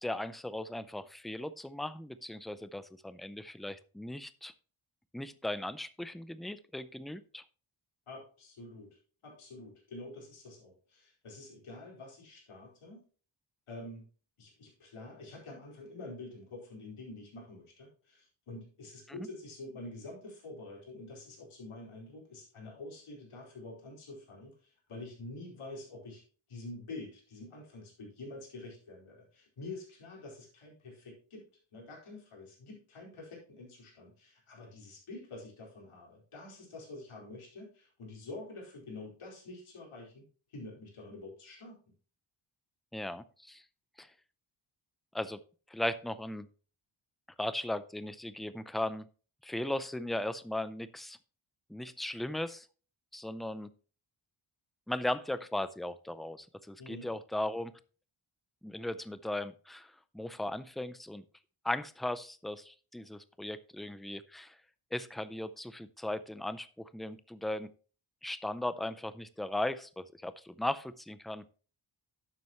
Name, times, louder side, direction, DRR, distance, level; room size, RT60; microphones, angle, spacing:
voice 1, 0.0-4.5 5.1-7.4 42.9-43.6 44.0-44.1 45.1-45.4 45.7-46.5 47.4-49.1 49.4-51.2 51.7-52.7 53.1-53.7 54.9-57.7 58.6-61.2 61.6-64.6 64.9-67.7 68.2-71.4, left 1 dB, ahead, 14 dB, 0.3 m, -37 dB
voice 2, 8.1-13.0 13.7-14.0 14.4-26.2 26.5-31.5 31.7-41.8 56.8-57.1, left 2 dB, 90° left, -2 dB, 4.4 m, -47 dB
11.0 x 7.6 x 3.0 m, 0.37 s
wide cardioid pair, 150°, 49 cm